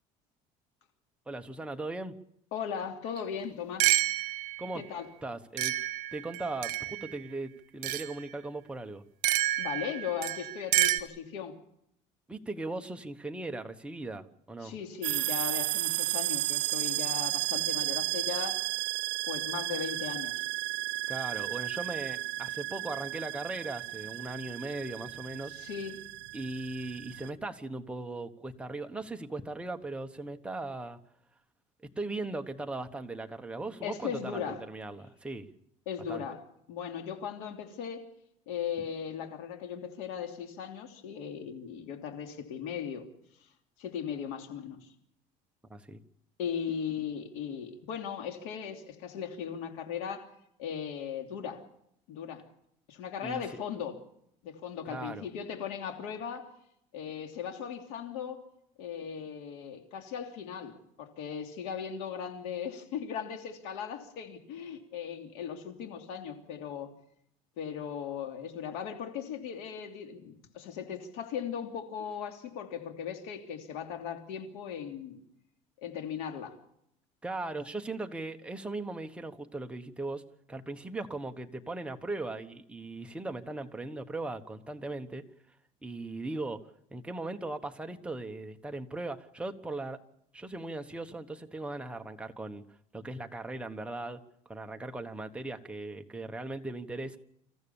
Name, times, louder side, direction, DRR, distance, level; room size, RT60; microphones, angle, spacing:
voice 1, 1.3-2.2 4.6-4.8 5.2-5.8 6.1-9.0 12.3-14.8 21.1-25.5 26.3-31.0 31.8-35.5 36.1-36.2 38.8-38.9 45.7-46.0 53.2-53.6 54.9-55.3 77.2-80.2 80.5-85.2 85.8-86.6 86.9-90.0 90.3-92.6 92.9-94.2 94.5-97.2, right 2 dB, 5° right, 5 dB, 1.2 m, -38 dB
voice 2, 2.5-4.1 4.7-5.1 9.6-11.5 14.6-18.6 19.3-20.4 25.5-26.0 33.8-34.6 35.9-36.4 36.7-38.0 38.5-43.1 43.8-44.8 46.4-50.3 50.6-51.6 52.1-52.4 52.9-54.0 54.4-56.5 56.9-58.4 58.8-66.9 67.6-75.2 75.8-76.6, left 7 dB, 90° left, 4 dB, 2.9 m, -38 dB
Indoor Wine Glass Clink Together, 3.2-3.3 3.8-4.6 5.6-7.1 7.8-8.1 9.2-11.0, right 16 dB, 65° right, 1.2 m, -29 dB
sound 1, 15.0-27.3, right 21 dB, 85° right, 0.7 m, -33 dB
26.5 x 14.5 x 7.1 m, 0.76 s
cardioid pair, 145°, 15 cm